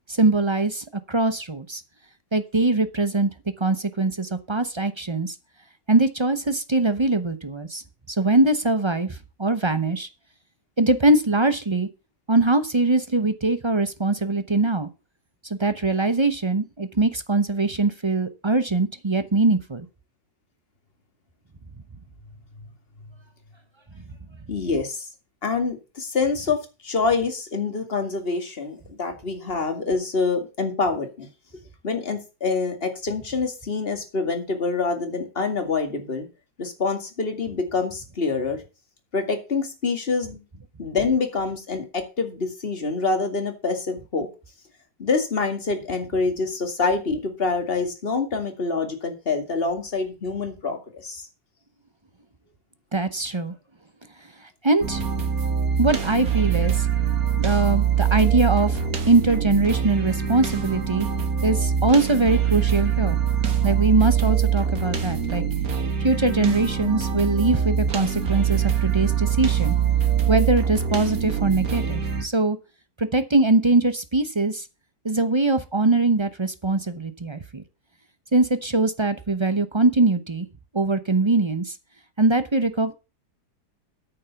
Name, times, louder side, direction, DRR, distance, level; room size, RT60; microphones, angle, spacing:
voice 1, 0.1-1.8 2.3-3.3 3.6-5.3 5.9-7.8 8.1-10.1 10.8-11.9 12.3-14.9 15.4-19.9 52.9-53.5 54.6-55.0 55.8-56.9 57.4-61.1 61.4-63.2 63.6-65.4 66.0-69.7 70.3-72.6 73.0-74.6 75.0-77.6 78.3-80.5 80.7-81.7 82.2-82.9, right 2 dB, 25° right, 11 dB, 0.6 m, -22 dB
voice 2, 24.5-25.1 25.4-31.3 31.8-36.3 36.6-38.6 39.1-40.4 40.8-44.3 45.0-51.3, left 4 dB, 35° left, 6 dB, 2.3 m, -26 dB
sound 1, 54.8-72.2, right 8 dB, 60° right, 1.9 m, -23 dB
9.3 x 6.9 x 7.0 m, 0.30 s
omnidirectional pair, 1.8 m